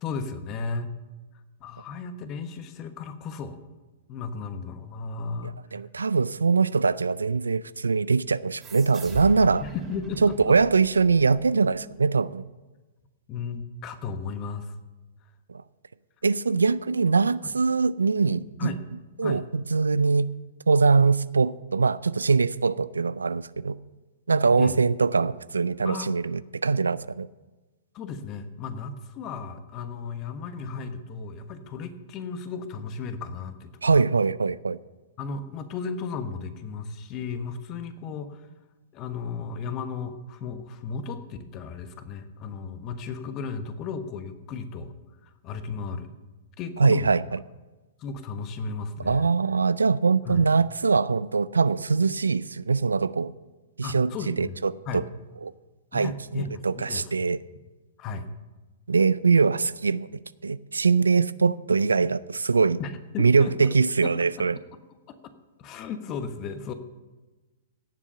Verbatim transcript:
そうですよね。ああやって練習してるからこそ、上手くなるんだろういや、な。でも多分その人たちは全然普通にできちゃうんでしょうね。多分なんなら、ちょっと親と一緒にやってんじゃないですかね、多分。うん、かと思います。え、そう、逆に夏に行はい。くと、はい。普通に登山スポット、まあちょっと心霊スポットっていうのもあるんですけど、なんか温ええ。泉とかも普通に楽しめあ、るって感じなんですかね。そうですね。まあ、夏は、あの、山に入ると、やっぱりトレッキングすごく楽しめるかなっていうところ。はいはいはいはい。あの、まあ、当然登山もできますし、まあ、普通にこう、あの、山のふも、ふもとって言ったらあれですかね。あの、まあ、中腹ぐらいのところをこう、ゆっくりと歩き回るっていうこはいとも、はいはい。すごく楽しめますね。ああ、じゃあ本当はい。夏は本当多分涼しいですよね、そんなとこ。避あ、暑地そうですね。でちょっとはい。こうハイキングいや、いや、とかしいいです。て、はい。で、冬はスキーもできて、心霊スポット以外だとすごい魅力的っすよね、それ。そうですね。そう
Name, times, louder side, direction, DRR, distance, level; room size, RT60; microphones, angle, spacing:
voice 1, 0.0-0.9 1.6-3.6 4.1-5.5 9.6-10.5 13.3-14.7 18.6-18.8 19.2-19.4 24.6-24.8 25.8-26.1 27.9-34.0 35.2-38.4 38.9-44.9 45.2-46.1 46.6-47.1 48.0-49.3 50.2-50.6 53.8-54.6 54.8-55.0 55.9-57.1 58.0-58.3 62.8-63.7 64.0-64.5 65.1-65.2 65.6-66.7, left 5 dB, 35° left, 10 dB, 1.2 m, -35 dB
voice 2, 5.7-9.6 10.2-12.4 15.5-15.6 16.2-18.7 19.2-20.3 20.7-23.7 24.3-27.3 33.8-34.8 46.8-47.4 49.0-53.3 53.8-55.0 55.4-55.5 55.9-57.4 58.9-60.1 60.4-62.8 63.2-64.6, right 4 dB, 85° right, 18 dB, 0.4 m, -22 dB
sound 1, 8.6-11.8, right 5 dB, 25° right, 2.6 m, -42 dB
16.5 x 7.3 x 5.6 m, 1.2 s
hypercardioid pair, 115°, 0 cm